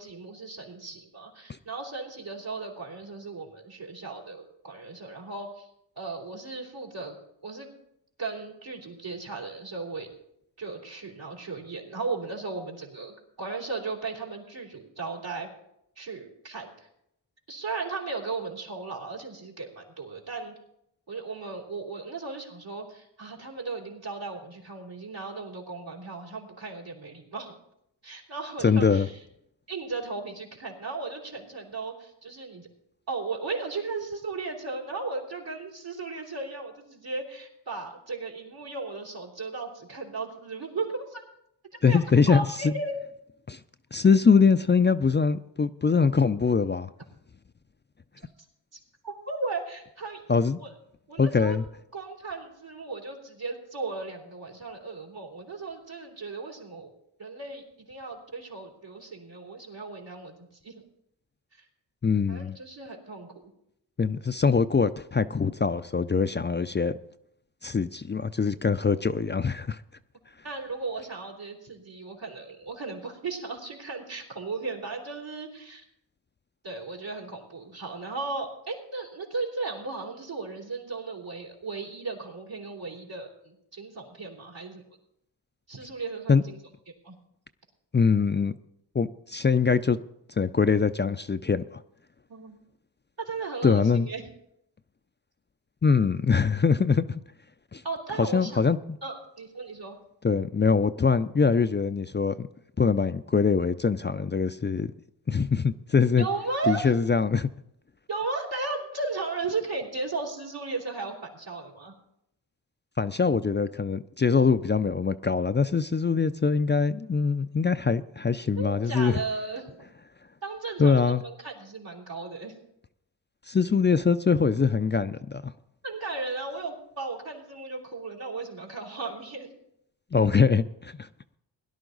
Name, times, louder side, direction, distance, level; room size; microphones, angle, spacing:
voice 1, 0.0-5.7 6.0-7.2 7.4-7.7 8.2-10.1 10.6-15.5 16.0-16.9 17.5-20.6 21.1-27.6 28.0-29.2 29.7-32.7 33.1-41.2 41.7-42.0 42.3-42.9 48.7-50.2 50.6-50.7 51.1-51.6 51.9-56.9 57.2-60.8 61.5-61.7 62.3-63.5 70.4-75.8 76.6-84.8 85.7-86.6 87.0-87.2 92.3-92.6 93.2-94.3 97.8-98.6 99.0-100.0 106.2-107.0 108.1-111.9 118.6-119.9 120.4-122.5 125.8-129.5, right 3 dB, 75° right, 3.6 m, -36 dB
voice 2, 28.6-29.1 41.8-42.7 43.5-43.6 43.9-46.9 50.3-50.6 51.2-51.6 62.0-62.6 64.0-66.9 67.6-69.8 86.3-86.4 87.9-88.5 88.9-90.0 90.4-91.6 93.6-94.1 95.8-97.1 97.7-97.8 98.2-99.0 100.2-102.5 102.8-104.9 105.3-106.3 106.7-107.5 113.0-119.1 120.8-121.2 123.5-125.4 130.1-131.1, left 5 dB, 25° left, 0.5 m, -23 dB
17.5 x 11.0 x 4.0 m
cardioid pair, 50°, 45 cm